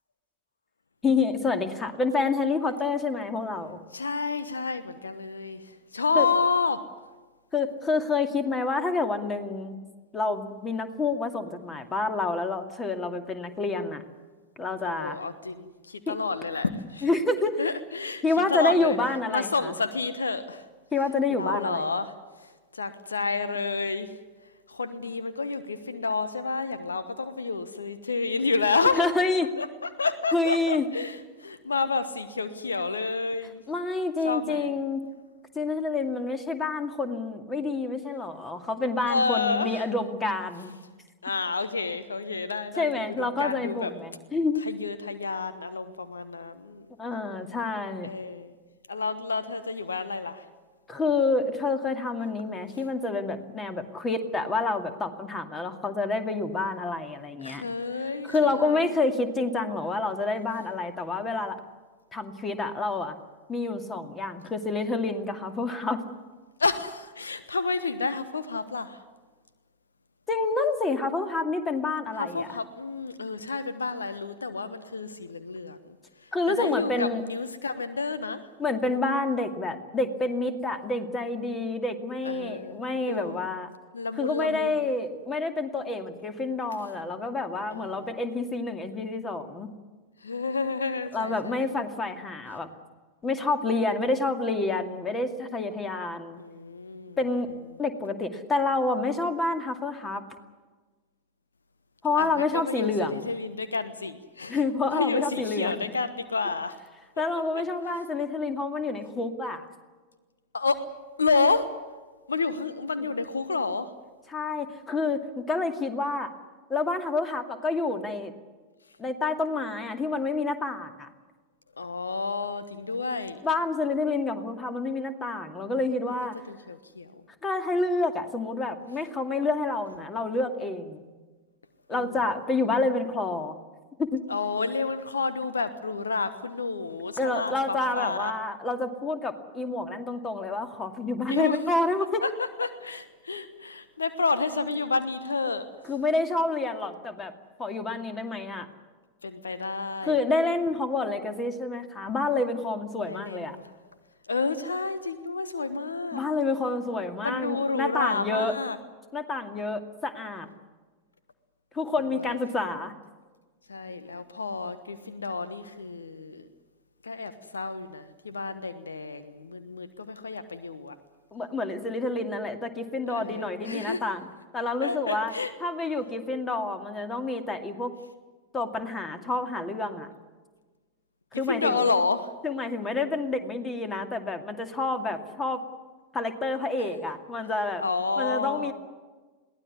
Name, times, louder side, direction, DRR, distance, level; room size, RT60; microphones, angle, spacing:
voice 1, 1.0-3.8 6.2-6.3 7.5-9.8 10.1-14.0 14.6-15.2 16.1-16.2 17.0-17.6 18.2-19.7 20.9-21.9 29.0-29.5 30.3-30.9 33.7-35.0 35.5-40.7 42.8-44.7 47.0-48.1 50.9-57.7 58.2-61.6 62.1-63.1 63.5-66.0 70.3-72.5 76.3-77.2 78.6-83.7 84.2-89.7 91.1-92.7 93.2-96.4 97.2-97.5 97.8-100.2 102.0-103.3 104.5-105.7 107.2-109.7 113.0-113.1 114.3-116.3 116.7-118.3 119.0-121.1 123.4-126.3 127.4-131.0 131.9-133.6 134.0-134.2 137.2-142.2 145.8-147.3 147.6-148.7 150.0-153.6 156.1-158.5 159.1-160.5 161.7-162.9 171.3-174.3 174.5-175.3 175.6-177.9 178.5-180.1 181.3-181.9 182.4-185.6 186.1-187.8 188.2-188.7, left 3 dB, 15° left, 7 dB, 2.3 m, -28 dB
voice 2, 3.9-6.8 14.8-17.1 17.6-18.2 18.5-19.0 19.3-20.6 21.3-22.1 22.4-24.1 24.7-29.1 29.6-33.6 34.2-34.7 39.1-39.9 41.2-43.9 44.6-46.9 48.0-48.5 48.9-50.4 57.4-58.8 66.6-69.0 72.2-75.8 76.5-78.4 82.2-83.4 83.9-84.9 87.7-88.0 90.2-91.6 96.4-97.2 102.2-104.6 104.9-106.7 107.5-107.6 110.5-110.9 111.2-111.7 112.3-113.9 121.8-123.4 126.5-127.1 131.9-132.1 134.3-138.3 141.3-141.6 142.2-145.6 149.2-150.2 153.1-153.6 154.3-156.2 157.2-158.8 162.1-162.4 163.7-166.5 167.0-170.9 173.1-174.0 174.8-175.5 181.3-182.3 187.8-188.7, left 4 dB, 75° left, 11 dB, 1.1 m, -29 dB
22.0 x 17.5 x 9.7 m, 1.3 s
figure-of-eight pair, 90°, 0 cm